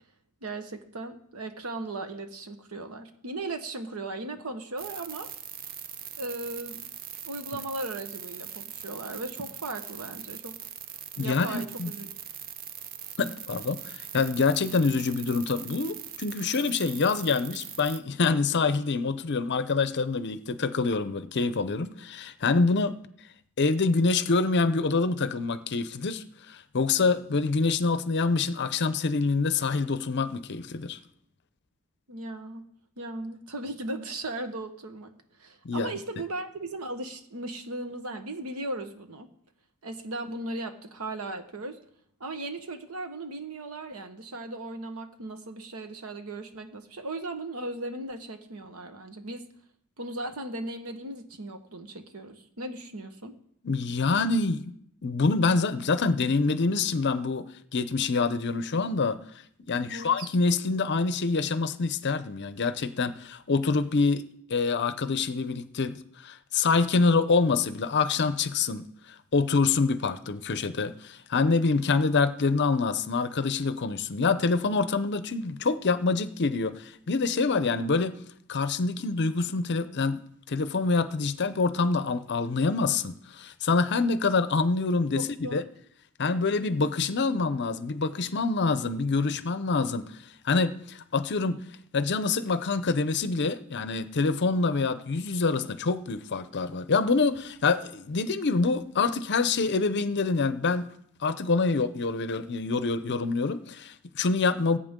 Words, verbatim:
Gerçekten ekranla iletişim kuruyorlar. Yine iletişim kuruyorlar, yine konuşuyorlar ama e, uygulamalar aracılığıyla konuşuyorlar ve çok farklı bence. Çok yapay, Yani çok üzücü. pardon. Yani gerçekten üzücü bir durum tabii bu. Çünkü şöyle bir şey, yaz gelmiş. Ben yani sahildeyim, oturuyorum arkadaşlarımla birlikte takılıyorum, böyle keyif alıyorum. Yani buna evde güneş görmeyen bir odada mı takılmak keyiflidir? Yoksa böyle güneşin altında yanmışın akşam serinliğinde sahilde oturmak mı keyiflidir? Ya yani tabii ki de dışarıda oturmak. Ama Ya işte bu belki bizim alışmışlığımıza. Yani biz biliyoruz bunu. Eskiden bunları yaptık, hala yapıyoruz. Ama yeni çocuklar bunu bilmiyorlar yani. Dışarıda oynamak nasıl bir şey, dışarıda görüşmek nasıl bir şey. O yüzden bunun özlemini de çekmiyorlar bence. Biz bunu zaten deneyimlediğimiz için yokluğunu çekiyoruz. Ne düşünüyorsun? Yani bunu ben za- zaten deneyimlediğimiz için ben bu geçmişi yad ediyorum şu anda. Yani şu Evet. anki neslinde aynı şeyi yaşamasını isterdim ya. Gerçekten oturup bir e, arkadaşıyla birlikte sahil kenarı olmasa bile akşam çıksın, otursun bir parkta bir köşede. Yani ne bileyim kendi dertlerini anlatsın, arkadaşıyla konuşsun. Ya telefon ortamında çünkü çok yapmacık geliyor. Bir de şey var yani böyle karşındakinin duygusunu tele- yani telefon veyahut da dijital bir ortamda an- anlayamazsın. Sana her ne kadar anlıyorum dese Çok doğru. bile yani böyle bir bakışını alman lazım. Bir bakışman lazım. Bir görüşmen lazım. Hani atıyorum ya canı sıkma kanka demesi bile yani telefonla veya yüz yüze arasında çok büyük farklar var. Ya bunu ya dediğim gibi bu artık her şey ebeveynlerin yani ben artık ona yol, yol veriyorum, yor, yor- yorumluyorum. Şunu yapma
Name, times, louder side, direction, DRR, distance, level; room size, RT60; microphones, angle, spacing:
voice 1, 0.4-5.3 6.2-6.9 7.2-10.6 11.2-12.1 32.1-32.6 33.0-35.1 35.4-39.3 39.8-41.8 42.2-49.4 50.0-53.3 59.7-60.3 85.1-85.6, right 2 dB, 80° right, 8 dB, 1.2 m, -37 dB
sound 1, 4.8-18.0, right 9 dB, 40° right, 0.6 m, -41 dB
voice 2, 11.2-11.9 13.2-22.9 23.6-31.0 35.6-35.9 53.6-54.7 55.0-57.5 57.7-59.2 59.7-64.2 64.5-65.9 66.2-68.8 69.3-78.1 78.5-80.2 80.5-85.6 86.2-90.1 90.4-91.6 91.9-100.9 101.2-104.8, left 4 dB, 50° left, 13 dB, 0.6 m, -26 dB
19.5 x 8.5 x 3.7 m, 0.69 s
head